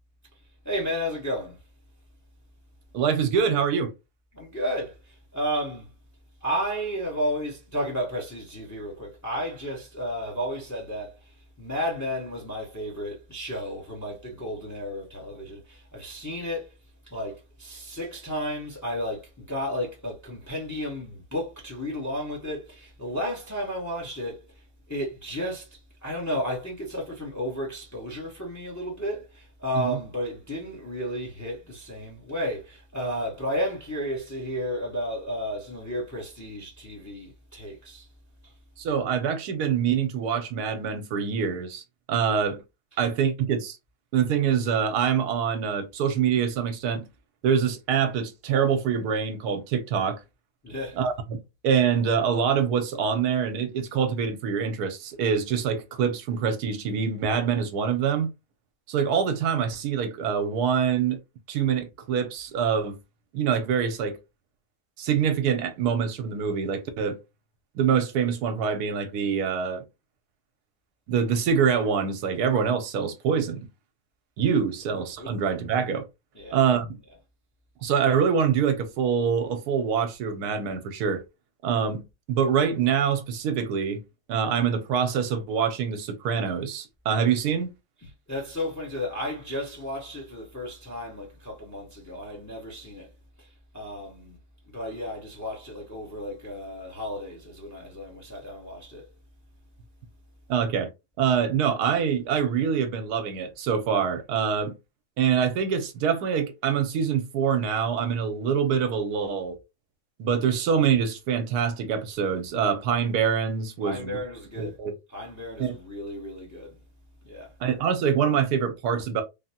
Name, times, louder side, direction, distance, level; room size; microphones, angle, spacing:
voice 1, 0.6-1.6 4.3-5.9 6.4-16.7 17.0-24.4 24.9-38.1 38.4-38.5 42.2-42.4 50.6-51.0 75.2-75.3 76.3-76.6 88.3-93.1 93.4-93.5 93.7-94.4 94.7-99.1 113.8-114.8 115.1-116.8 117.2-117.5, equal, 15° left, 0.6 m, -33 dB
voice 2, 2.9-3.9 29.8-30.0 38.8-42.6 43.0-43.8 44.1-47.1 47.4-50.2 51.0-58.3 58.9-61.2 61.5-63.0 63.3-64.2 65.0-67.2 67.7-69.8 71.1-73.7 74.4-76.0 76.5-77.0 77.8-81.2 81.6-82.0 82.3-84.0 84.3-87.7 100.5-100.9 101.2-104.7 105.2-109.6 110.2-114.2 114.6-114.9 115.6-115.8 117.6-119.2, right 7 dB, 85° right, 1.2 m, -25 dB
3.4 x 2.0 x 2.7 m
omnidirectional pair, 1.7 m